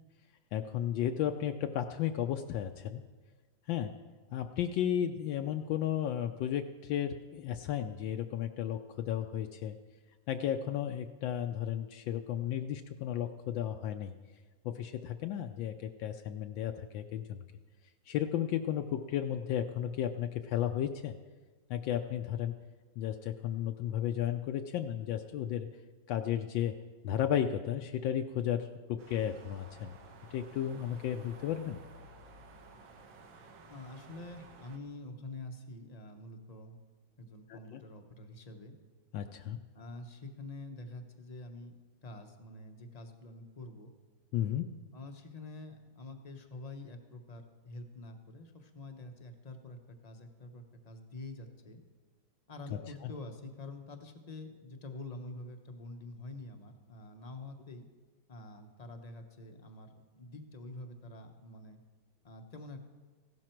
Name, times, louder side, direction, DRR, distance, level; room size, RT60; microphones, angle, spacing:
voice 1, 0.5-3.0 3.7-3.9 4.3-9.8 10.3-14.1 14.6-17.4 18.1-21.2 21.7-22.5 23.0-25.7 26.1-26.8 27.0-29.9 30.3-31.8 37.5-37.8 39.1-39.6 44.3-44.7 52.7-52.8, left 10 dB, 75° left, 6 dB, 1.3 m, -34 dB
sound 1, 29.0-34.8, right 2 dB, 75° right, 1.9 m, -54 dB
voice 2, 33.7-36.8 37.2-38.7 39.7-43.9 44.9-51.8 52.5-57.9 58.3-61.8 62.2-62.8, left 2 dB, 35° left, 5 dB, 0.6 m, -47 dB
15.5 x 12.5 x 4.5 m, 1.4 s
omnidirectional pair, 2.1 m